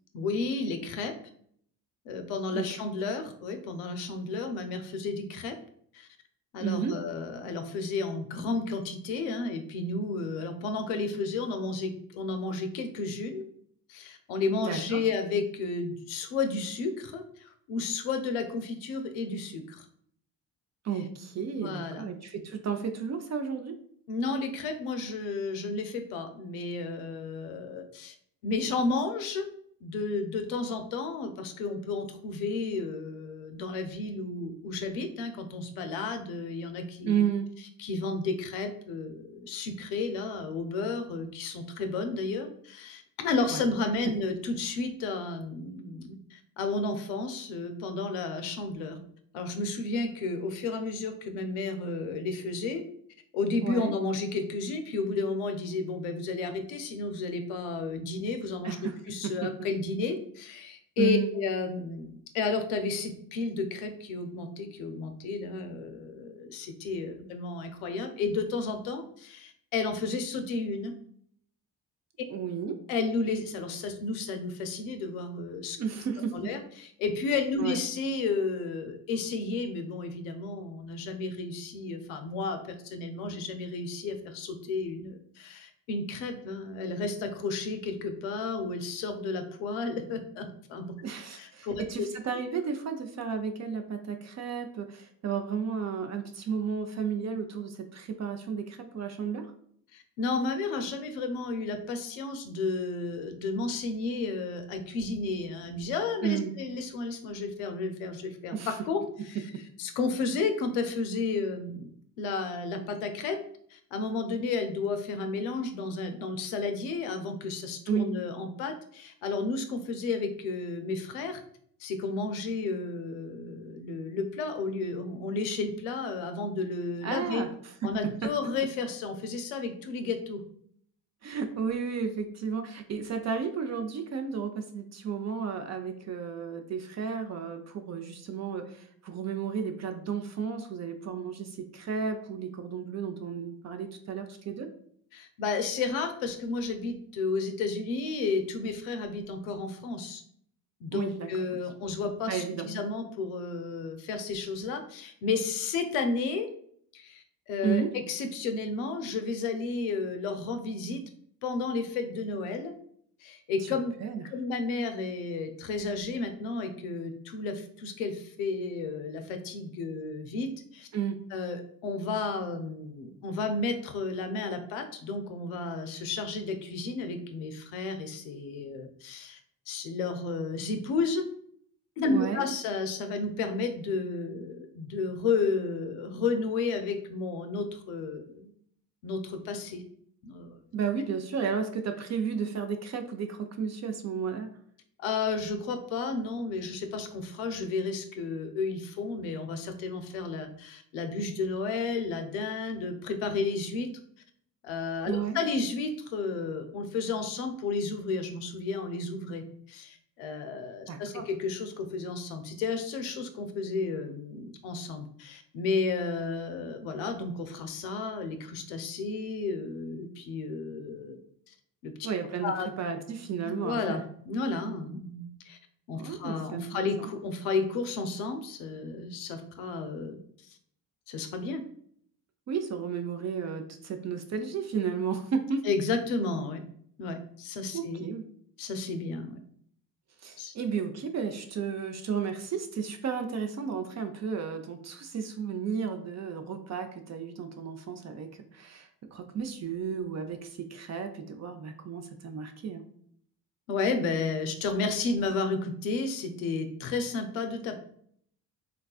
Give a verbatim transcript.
Oui, les crêpes, heu, pendant la Les crêpes. Chandeleur, oui, pendant la Chandeleur, ma mère faisait des crêpes. Mmh Alors, mh. heu, elle en faisait en grande quantité, hein et puis nous, heu, alors pendant qu'elle les faisait, on en mangeait on en mangeait quelques-unes. On les D'accord. mangeait avec, heu, du soit du sucre ou soit de la confiture et du sucre. OK, d'accord Voilà. et tu fais tou tu en fais toujours ça aujourd'hui? Non, les crêpes, moi, je je ne les fais pas, mais heu, mais j'en mange de de temps en temps, parce qu'on peut en trouver, heu, dans la ville où où j'habite, hein. Quand on se balade, heu, il y en a qui Mmh. qui vendent des crêpes, heu, sucrées là, au beurre, heu, qui sont très bonnes d'ailleurs. Alors ça Ouais. me ramène, heu, tout de suite à, mmh, à mon enfance, heu, pendant la Chandeleur. Alors je me souviens qu'au fur et à mesure que ma mère, heu, les faisait, au début on Ouais. en mangeait quelques-unes, puis au bout d'un moment elle disait: «Bon, ben, vous allez arrêter sinon vous allez pas, heu, dîner, vous en mangerez plus, heu, après le dîner» et Mmh. hem et alors tu avais cette pile de crêpes qui augmentait, qui augmentait là, heu, c'était, heu, vraiment incroyable et de temps en temps, elle en faisait sauter une. Oui. Elle nous laissait alors ça nous ça nous fascinait de voir, heu, sauter ça dans l'air et puis elle nous Ouais. laissait, heu, essayer, mais bon évidemment on n'a jamais réussi, enfin moi personnellement, j'ai jamais réussi à faire sauter une, une crêpe, hein. Elle reste accrochée quelque part ou elle sort de la poêle, enfin bon, pour Et tu ça t'arrivait des fois de faire avec elle la pâte à crêpes, heu, d'avoir vraiment un un petit moment familial autour de cette préparation des crêpes pour la Chandeleur? Non, ma mère a jamais vraiment eu la patience de de m'enseigner, heu, à cuisiner, hein. Elle me disait: «Ah mais Mmh. laisse laisse-moi, laisse-moi, je vais le faire, je vais le faire, je vais le faire». Par contre, ce qu'on faisait quand elle faisait, hem, la la pâte à crêpes, à un moment donné, elle doit faire un mélange dans un dans le saladier avant que ça se Oui. tourne, heu, en pâte. Alors nous, ce qu'on faisait avec, heu, mes frères, c'est qu'on mangeait, heu, le le plat au lieu on on léchait le plat, heu, avant de le laver. Ah! On adorait faire ça, on faisait ça avec tous les gâteaux. Oui, oui, effectivement et ça t'arrive aujourd'hui quand même de repasser des petits moments, heu, avec, heu, tes frères, heu, pour, heu, justement, heu, vous remémorer des plats d'enfance où vous allez pouvoir manger ces crêpes ou les cordons bleus dont on parlait tout à l'heure toutes les deux? Bah, c'est rare parce que moi j'habite, heu, aux États-Unis et tous mes frères habitent encore en France. Donc Oui, d'accord, oui. heu, on se voit pas Pas évident. suffisamment pour, heu, faire ces choses-là. Mais cette année, heu, Mmh. exceptionnellement, je vais aller, heu, leur rendre visite pendant les fêtes de Noël et comme Super. comme ma mère est très âgée maintenant et que tout la f tout ce qu'elle fait, heu, la fatigue, heu, vite, Mmh. Heu, on va, hem, on va mettre la main à la pâte, donc on va se charger de la cuisine avec mes frères et ses, heu, ses leurs, heu, épouses. Mais Ouais. là, ça ça va nous permettre de de re renouer avec mon notre, heu, notre passé. Heu, Bah, oui, bien sûr et alors est-ce que tu as prévu de faire des crêpes ou des croque-monsieur à ce moment-là? ah, je crois pas, non, mais je sais pas ce qu'on fera, je verrai ce qu'eux ils font, mais on va certainement faire la la bûche de Noël, la dinde, préparer les huîtres. Heu, alors Ouais. ça, les huîtres, heu, on le faisait ensemble pour les ouvrir, je m'en souviens, on les ouvrait. Heu, ça, c'est D'accord. quelque chose qu'on faisait ensemble. C'était la seule chose qu'on faisait, hem, ensemble. Mais heu, voilà, donc on fera ça, les crustacés, heu, puis, heu, le petit Ouais, il y a plein de repas préparatifs finalement à voilà, faire. voilà, mmh. On Oh, fera c'est on fera les intéressant. cou on fera les courses ensemble, ce ça fera, heu, ce sera bien. Oui, se remémorer, heu, toute cette nostalgie finalement. Exactement, ouais. Ouais, ça c'est OK. ça c'est bien, ouais. Eh beh, OK, bah, je te je te remercie. C'était super intéressant de rentrer un peu, heu, dans tous ces souvenirs de repas que tu as eus dans ton enfance avec, heu, le croque-monsieur ou avec ces crêpes et de voir, bah, comment ça t'a marqué, hein. Ouais, beh, je te remercie de m'avoir écoutée, c'était très sympa de ta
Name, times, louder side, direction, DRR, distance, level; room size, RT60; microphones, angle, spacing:
voice 1, 0.1-1.1 2.1-5.6 5.9-6.1 6.5-13.4 13.9-19.9 21.6-22.1 24.1-28.1 28.4-29.5 29.8-37.2 37.8-49.0 49.3-52.8 53.3-70.9 72.9-75.8 76.3-90.9 91.4-91.8 99.9-109.0 109.3-109.4 109.8-113.4 113.7-121.4 121.8-127.4 127.8-130.4 145.1-150.2 150.8-156.5 156.9-161.0 161.4-162.7 163.2-164.0 164.3-170.9 171.3-179.4 179.7-181.2 182.0-188.5 189.0-189.8 190.2-190.6 195.0-203.9 204.6-221.2 221.5-221.6 221.8-221.9 222.4-222.7 223.4-224.0 224.3-225.6 225.9-230.2 231.1-231.6 235.6-236.6 237.0-238.1 238.6-239.4 240.4-240.5 253.7-257.8, left 4 dB, 80° left, 7 dB, 0.6 m, -32 dB
voice 2, 6.6-7.0 14.6-15.0 20.8-23.8 37.0-37.5 43.5-43.6 53.6-53.9 58.6-58.9 59.2-59.5 61.0-61.3 72.3-72.8 75.8-76.5 77.6-77.8 91.0-99.5 106.2-106.5 108.5-108.7 117.9-118.1 127.0-127.5 128.2-128.3 131.2-144.7 150.9-151.6 152.3-152.7 157.6-157.9 164.0-164.2 170.9-171.2 182.1-182.4 190.7-194.5 205.1-205.4 210.9-211.3 222.0-224.0 225.9-227.1 232.5-235.6 237.7-238.2 240.2-252.8, right 6 dB, 35° right, 7 dB, 0.5 m, -33 dB
3.5 x 2.3 x 2.3 m, 0.63 s
hypercardioid pair, 50°, 48 cm